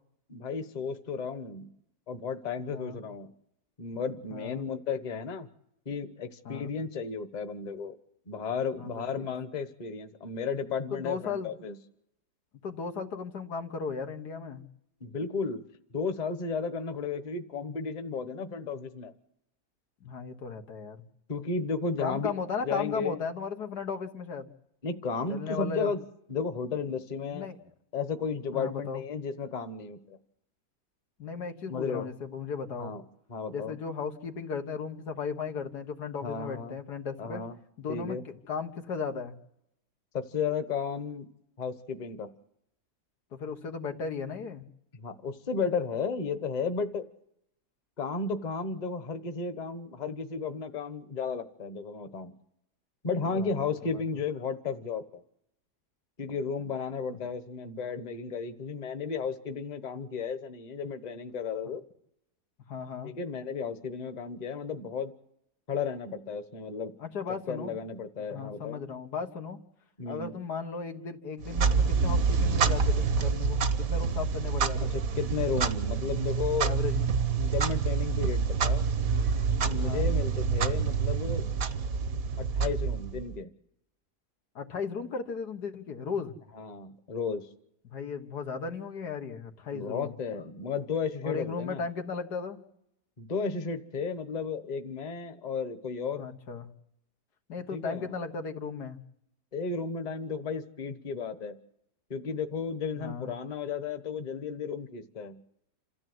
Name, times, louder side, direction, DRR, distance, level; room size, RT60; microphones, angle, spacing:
voice 1, 0.3-1.7 2.1-3.3 3.8-5.5 5.8-7.9 8.3-11.7 15.0-15.6 15.9-19.1 21.3-22.3 22.6-23.2 24.8-26.0 26.3-27.5 27.9-30.2 31.7-32.1 32.8-33.0 33.3-33.8 36.2-36.8 37.2-37.6 37.9-38.2 40.1-41.3 41.6-42.3 44.9-47.1 48.0-52.3 53.0-55.2 56.2-61.8 63.0-65.1 65.7-67.0 67.5-68.8 70.0-70.3 74.8-76.8 77.4-78.9 79.6-81.5 82.4-83.5 86.5-87.5 89.7-91.8 93.2-96.3 97.7-98.2 99.5-101.6 102.1-105.4, left 5 dB, 30° left, 9 dB, 1.1 m, -34 dB
voice 2, 4.3-4.7 6.5-6.7 8.8-9.3 10.9-11.5 12.6-14.6 20.0-21.0 22.0-24.5 25.3-25.9 27.3-27.6 28.5-29.0 31.2-32.9 33.5-37.4 37.8-39.4 43.3-44.6 53.2-54.0 57.1-57.2 62.7-63.1 67.0-67.8 68.3-69.6 70.1-73.6 73.9-75.0 76.6-77.1 79.8-80.1 84.6-86.3 87.9-90.1 91.2-92.6 96.1-96.7 97.5-99.0 103.0-103.3, left 5 dB, 80° left, 5 dB, 2.1 m, -36 dB
Clock, 71.4-83.4, right 5 dB, 60° right, 1.4 m, -27 dB
27.5 x 14.0 x 7.9 m, 0.79 s
omnidirectional pair, 1.7 m